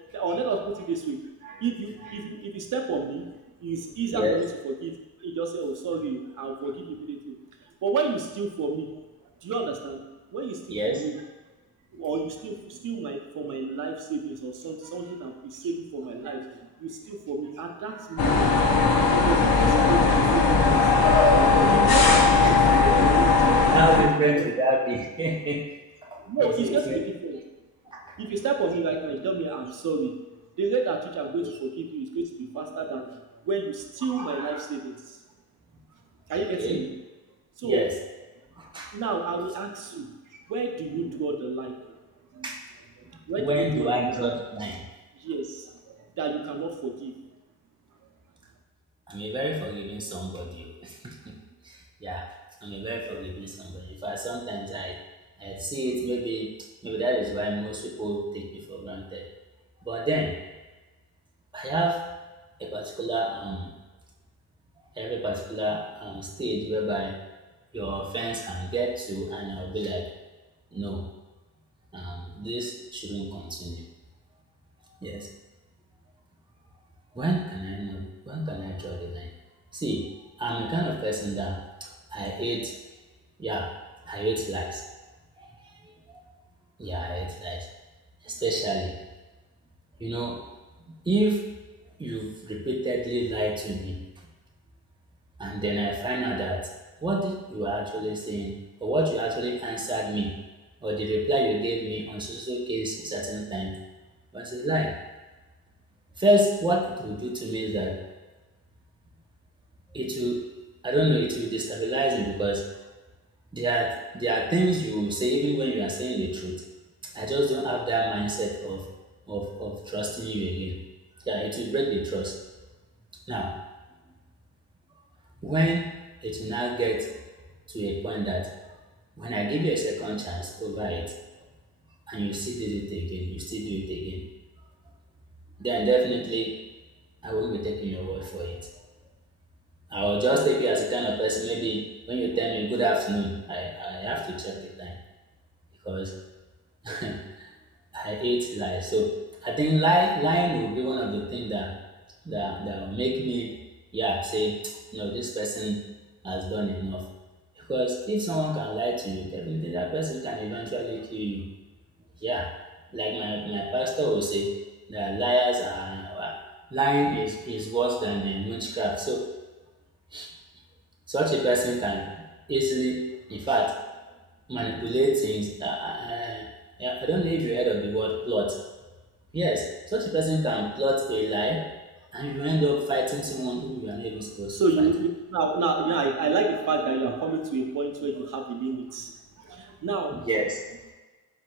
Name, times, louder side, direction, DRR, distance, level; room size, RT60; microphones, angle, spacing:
voice 1, 0.1-3.3 3.6-4.9 5.2-7.4 7.8-8.9 9.4-10.0 10.3-11.1 11.9-16.5 16.8-20.9 21.7-23.9 24.4-24.5 26.2-27.4 28.2-30.1 30.6-35.2 36.3-36.9 37.6-37.8 38.9-40.1 40.5-42.0 42.3-42.5 43.0-44.2 45.2-47.1 184.5-189.1 189.4-190.3, right 4 dB, 55° right, 4 dB, 0.6 m, -30 dB
voice 2, 4.1-4.4 10.7-11.0 22.4-22.5 22.8-22.9 23.7-25.6 26.1-27.0 27.9-28.0 34.2-34.6 36.6-36.8 37.6-37.9 38.6-38.9 42.4-42.6 43.4-44.8 49.1-51.3 51.7-52.2 52.6-55.0 55.4-56.5 56.8-59.2 59.8-60.3 61.5-62.0 62.6-63.7 65.0-67.2 67.7-70.1 70.7-71.0 71.9-73.8 75.0-75.3 77.2-79.3 79.7-80.1 80.4-82.7 83.4-83.7 84.1-84.8 85.4-85.5 86.8-87.7 88.2-88.9 90.0-90.4 91.1-91.4 92.0-94.0 95.4-96.7 97.0-98.5 98.8-100.3 100.8-103.7 104.3-104.9 106.2-108.0 109.9-110.5 110.8-112.6 113.5-116.6 117.1-118.8 119.3-120.8 121.3-122.3 123.3-123.6 125.4-125.9 126.2-127.1 127.7-128.5 129.2-131.1 132.1-134.2 135.6-136.5 137.2-138.6 139.9-145.0 145.8-146.1 146.8-147.5 147.9-149.1 149.4-151.7 152.2-153.5 153.9-155.8 156.2-157.0 157.6-161.4 162.2-162.5 162.9-164.5 164.9-166.4 166.7-169.2 170.1-170.3 171.1-172.1 172.5-173.0 173.3-173.8 174.5-176.5 176.8-178.5 179.3-181.6 182.1-184.6 190.1-190.6, right 1 dB, 15° right, -1 dB, 0.6 m, -28 dB
sound 1, 18.2-24.0, left 4 dB, 70° left, 0.7 m, -18 dB
4.6 x 4.3 x 2.3 m, 1.2 s
cardioid pair, 120°, 38 cm